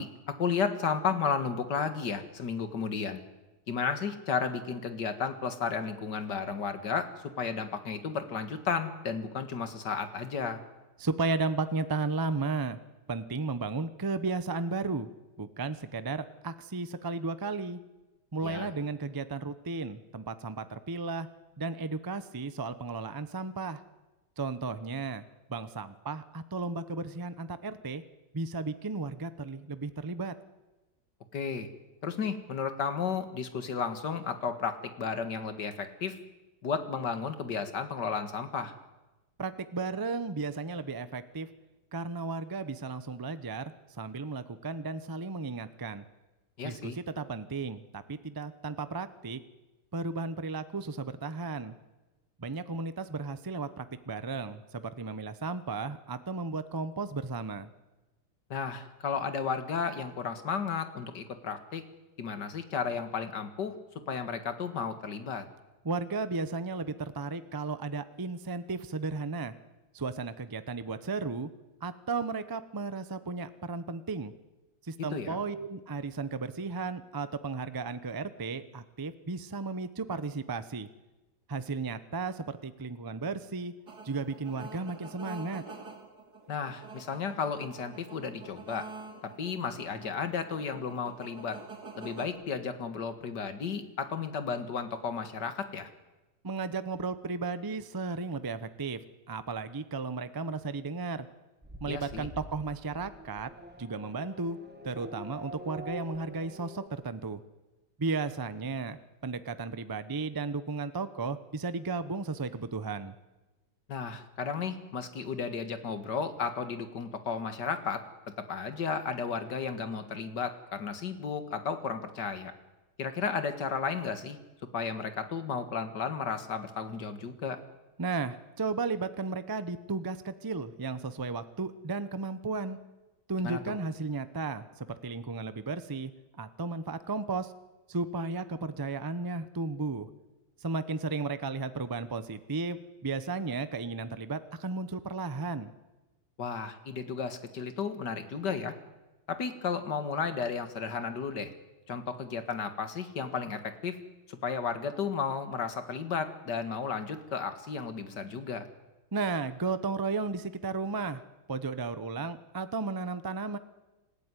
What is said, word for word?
Aku lihat sampah malah numpuk lagi ya seminggu kemudian. Gimana sih cara bikin kegiatan pelestarian lingkungan bareng warga supaya dampaknya itu berkelanjutan dan bukan cuma sesaat aja? Supaya dampaknya tahan lama, penting membangun kebiasaan baru, bukan sekadar aksi sekali dua kali. Mulailah Ya. dengan kegiatan rutin, tempat sampah terpilah, dan edukasi soal pengelolaan sampah. Contohnya, bank sampah atau lomba kebersihan antar R T bisa bikin warga terli- lebih terlibat. Oke, terus nih menurut kamu diskusi langsung atau praktik bareng yang lebih efektif buat membangun kebiasaan pengelolaan sampah? Praktik bareng biasanya lebih efektif karena warga bisa langsung belajar sambil melakukan dan saling mengingatkan. Iya Diskusi sih. tetap penting, tapi tidak tanpa praktik, perubahan perilaku susah bertahan. Banyak komunitas berhasil lewat praktik bareng, seperti memilah sampah atau membuat kompos bersama. Nah, kalau ada warga yang kurang semangat untuk ikut praktik, gimana sih cara yang paling ampuh supaya mereka tuh mau terlibat? Warga biasanya lebih tertarik kalau ada insentif sederhana, suasana kegiatan dibuat seru, atau mereka merasa punya peran penting. Gitu Sistem ya? poin, arisan kebersihan, atau penghargaan ke R T aktif bisa memicu partisipasi. Hasil nyata seperti lingkungan bersih juga bikin warga makin semangat. Nah, misalnya kalau insentif udah dicoba, tapi masih aja ada tuh yang belum mau terlibat. Lebih baik diajak ngobrol pribadi atau minta bantuan tokoh masyarakat ya? Mengajak ngobrol pribadi sering lebih efektif, apalagi kalau mereka merasa didengar. Iya sih. Melibatkan tokoh masyarakat juga membantu, terutama untuk warga yang menghargai sosok tertentu. Biasanya, pendekatan pribadi dan dukungan tokoh bisa digabung sesuai kebutuhan. Nah, kadang nih, meski udah diajak ngobrol atau didukung tokoh masyarakat, tetap aja ada warga yang gak mau terlibat karena sibuk atau kurang percaya. Kira-kira ada cara lain gak sih supaya mereka tuh mau pelan-pelan merasa bertanggung jawab juga? Nah, coba libatkan mereka di tugas kecil yang sesuai waktu dan kemampuan. Gimana tuh? Tunjukkan hasil nyata, seperti lingkungan lebih bersih atau manfaat kompos, supaya kepercayaannya tumbuh. Semakin sering mereka lihat perubahan positif, biasanya keinginan terlibat akan muncul perlahan. Wah, ide tugas kecil itu menarik juga ya. Tapi kalau mau mulai dari yang sederhana dulu deh, contoh kegiatan apa sih yang paling efektif supaya warga tuh mau merasa terlibat dan mau lanjut ke aksi yang lebih besar juga? Nah, gotong royong di sekitar rumah, pojok daur ulang, atau menanam tanaman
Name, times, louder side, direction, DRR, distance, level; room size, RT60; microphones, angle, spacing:
voice 1, 0.0-3.2 3.7-10.6 18.4-18.7 31.3-31.7 32.0-36.2 36.6-38.7 46.6-47.0 58.5-61.8 62.2-63.8 64.1-65.5 75.1-75.4 86.5-88.9 89.2-91.6 92.0-95.9 101.9-102.3 113.9-118.0 118.5-122.5 123.0-124.4 124.7-127.6 133.4-133.7 146.4-148.7 149.3-151.5 151.9-154.0 154.3-158.7, left 6 dB, 55° left, 10 dB, 2.3 m, -33 dB
voice 2, 11.0-12.8 13.1-15.1 15.4-17.8 18.3-21.3 21.6-23.8 24.4-25.2 25.5-28.0 28.3-30.3 39.4-41.5 41.9-43.7 44.0-46.0 46.6-49.4 49.9-51.7 52.4-57.7 65.8-69.5 69.9-71.5 71.8-74.3 74.8-80.9 81.5-83.7 84.0-85.6 96.4-99.0 99.3-101.3 101.8-103.5 103.8-104.6 104.8-107.4 108.0-113.1 128.0-132.8 133.3-136.1 136.4-137.5 137.9-140.1 140.6-145.7 159.1-161.2 161.5-163.6, right 3 dB, 35° right, 13 dB, 0.3 m, -34 dB
sound 1, 83.9-92.3, right 4 dB, 50° right, 3.1 m, -47 dB
Race car auto racing / Accelerating revving vroom, 101.6-106.9, equal, 5° right, 2.0 m, -46 dB
26.5 x 15.0 x 9.8 m, 1.1 s
omnidirectional pair, 2.2 m